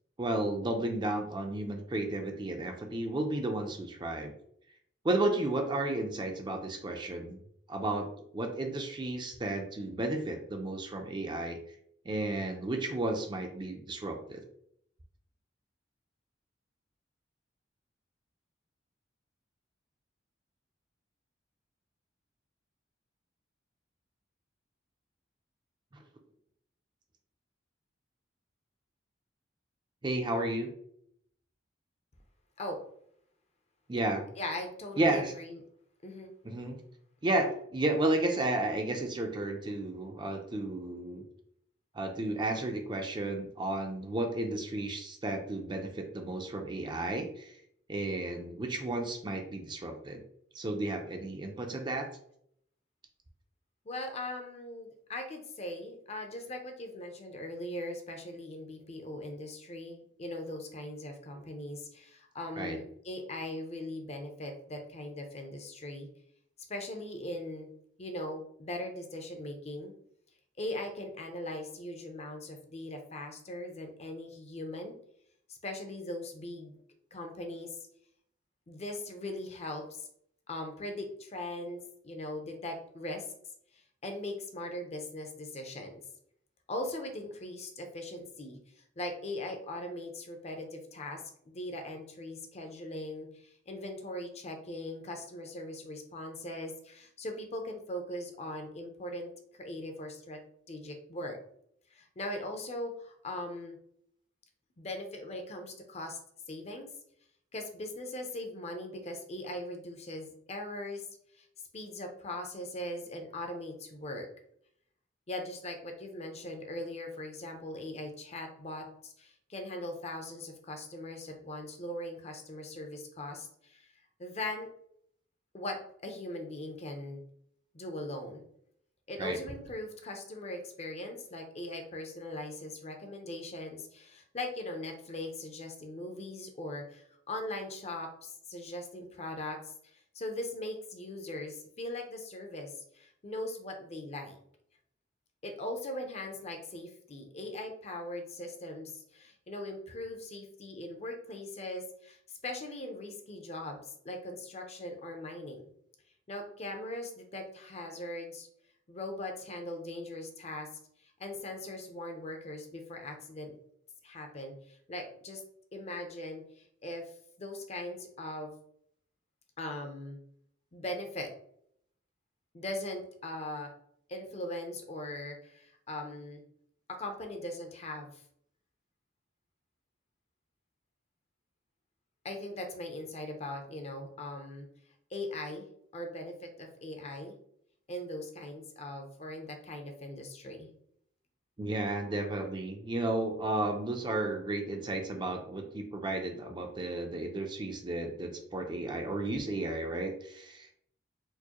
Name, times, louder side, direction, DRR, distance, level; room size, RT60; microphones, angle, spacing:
voice 1, 0.2-4.3 5.0-7.4 7.7-8.1 8.3-11.6 12.1-14.4 30.0-30.7 33.9-34.3 35.0-35.3 36.4-36.8 37.2-41.2 41.9-47.6 47.9-50.2 50.5-52.1 62.6-62.8 129.2-129.4 191.6-200.8, right 2 dB, 25° right, 4 dB, 0.4 m, -33 dB
voice 2, 34.4-35.6 36.0-36.3 53.9-66.1 66.7-67.7 68.0-69.9 70.6-75.0 75.5-76.8 77.1-77.8 78.7-80.1 80.5-83.3 83.7-86.0 86.7-99.3 99.6-100.4 100.7-101.4 101.9-103.8 104.8-106.2 106.5-106.9 107.5-111.1 111.3-111.5 111.7-114.3 115.3-123.9 124.2-124.7 125.5-127.2 127.7-128.4 129.1-144.4 145.4-153.8 154.0-155.6 156.3-158.5 158.9-160.7 161.2-163.5 164.0-165.4 165.7-168.5 169.6-170.2 170.7-171.3 172.5-173.7 174.1-176.4 176.9-178.2 182.2-184.7 185.1-185.7 185.9-187.4 187.9-190.7, left 1 dB, 35° left, 4 dB, 0.6 m, -40 dB
4.5 x 2.1 x 2.9 m, 0.69 s
head